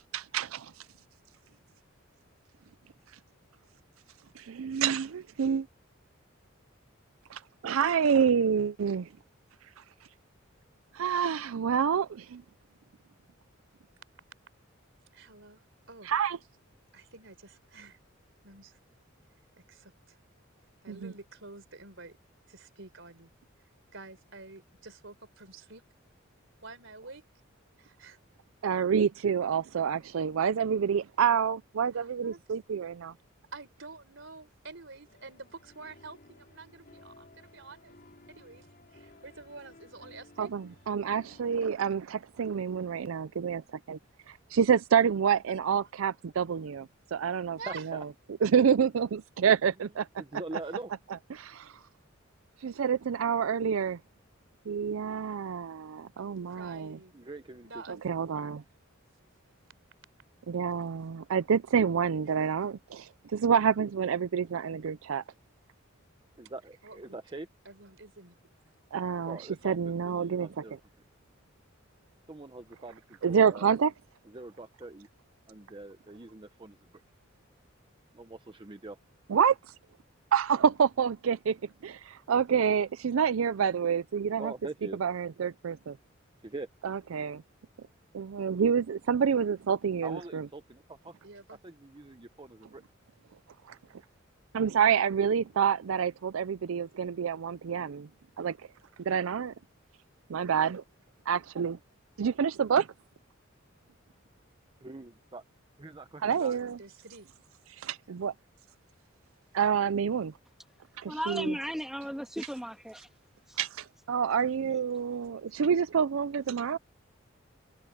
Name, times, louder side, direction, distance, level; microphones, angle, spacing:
voice 1, 0.1-0.7 4.4-5.7 7.3-9.1 9.8-9.9 10.9-12.4 16.0-16.4 20.9-21.1 28.6-33.1 40.4-44.0 44.5-47.6 48.4-50.1 51.3-51.8 52.6-54.0 54.7-57.0 58.0-58.6 60.5-65.2 68.9-69.4 69.6-70.6 73.2-73.9 79.3-79.6 80.3-81.6 81.8-84.5 85.0-86.0 86.8-87.4 88.1-90.4 93.7-93.8 94.5-98.1 98.4-98.6 99.0-99.5 100.3-100.8 101.3-101.8 102.2-102.9 106.2-106.8 107.8-108.3 109.5-110.3 111.0-111.5 113.6-116.8, right 7 dB, 90° right, 0.4 m, -28 dB
voice 2, 15.1-15.6 15.9-16.1 16.9-18.0 18.4-18.8 19.5-20.2 20.8-22.2 22.5-23.3 23.9-25.8 26.6-27.2 27.8-28.2 31.9-32.4 33.5-37.9 38.3-40.5 47.6-47.9 56.0-57.1 57.6-58.0 66.8-67.0 67.6-68.4 91.2-91.6 106.4-107.3, right 3 dB, 65° right, 4.4 m, -48 dB
sound 1, 35.0-41.7, left 2 dB, 50° left, 3.7 m, -57 dB
voice 3, 47.7-48.0 50.2-50.9 57.1-57.8 66.4-67.5 69.2-70.8 72.3-73.7 74.2-75.1 75.5-76.9 78.1-79.0 84.4-85.0 86.4-86.7 90.0-91.2 91.6-92.8 104.8-105.4 105.8-106.8, right 2 dB, 25° right, 0.8 m, -43 dB
voice 4, 111.1-113.1 113.5-113.6, equal, ahead, 2.4 m, -35 dB
head